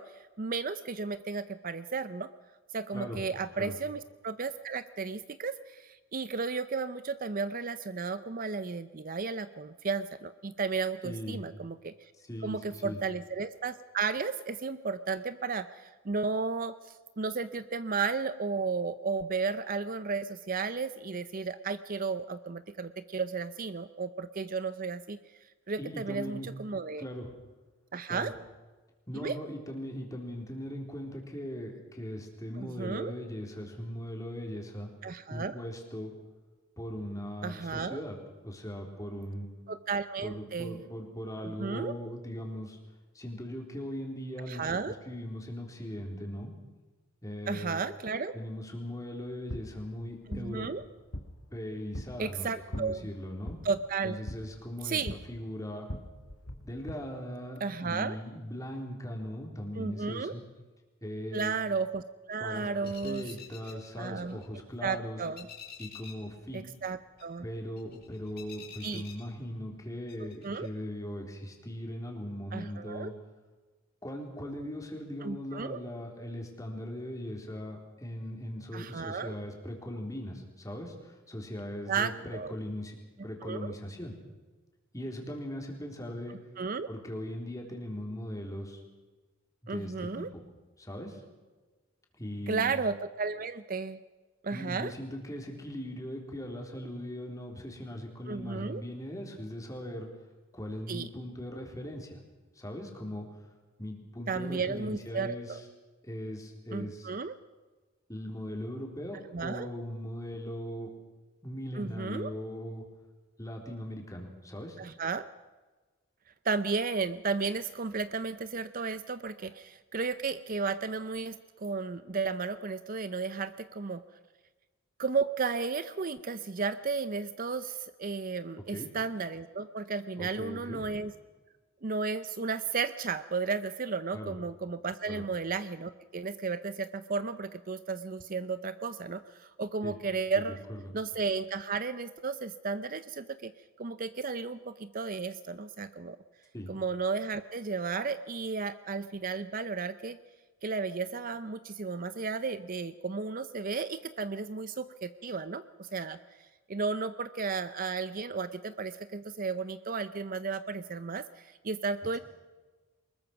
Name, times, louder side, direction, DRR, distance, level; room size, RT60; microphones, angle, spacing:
voice 1, 0.0-2.3 2.7-12.1 12.4-25.2 25.7-27.0 27.9-28.3 29.1-29.3 32.6-33.1 35.0-35.6 37.4-38.0 39.7-40.8 41.4-41.9 44.5-45.0 47.5-48.3 50.3-50.8 52.2-53.1 53.6-54.2 54.8-55.1 57.6-58.2 59.8-60.3 61.3-63.2 64.0-64.4 64.8-65.5 66.5-67.4 68.8-69.0 70.4-70.7 72.5-73.1 75.2-75.8 78.7-79.3 81.9-82.5 83.4-83.7 86.6-86.9 89.7-90.3 92.5-94.0 94.4-94.9 98.3-98.8 100.9-101.1 104.3-105.6 106.7-107.3 109.3-109.7 111.7-112.3 114.8-115.3 116.4-124.0 125.0-131.1 131.8-140.6 140.9-143.5 143.8-146.2 146.7-150.2 150.6-156.2 156.7-162.2, right 4 dB, 40° right, 13 dB, 0.6 m, -33 dB
voice 2, 11.0-11.4 12.2-13.0 25.8-26.5 27.0-27.3 28.1-28.3 29.1-34.9 35.3-36.1 36.8-38.2 38.4-39.5 40.2-42.8 43.1-46.5 47.2-47.8 48.3-50.7 51.5-53.6 54.0-55.0 55.3-55.9 56.6-60.4 61.0-61.5 62.4-65.2 65.8-66.7 67.4-73.1 74.0-84.1 84.9-86.4 86.9-88.8 89.6-90.4 90.8-91.2 92.1-92.7 94.5-100.1 100.5-102.2 102.5-103.5 103.8-105.6 106.0-107.1 108.1-110.9 111.4-112.8 113.4-114.8 128.7-128.9 130.2-130.9 134.1-134.4 135.1-135.2 139.8-139.9 140.3-140.9 146.5-146.7, equal, 15° left, 1 dB, 3.7 m, -39 dB
sound 1, 49.2-56.9, left 1 dB, 75° left, 1.9 m, -43 dB
sound 2, 62.8-64.8 65.1-66.3 66.6-69.8 70.1-70.7, left 7 dB, 50° left, 4.0 m, -49 dB
24.0 x 21.0 x 6.1 m, 1.3 s
head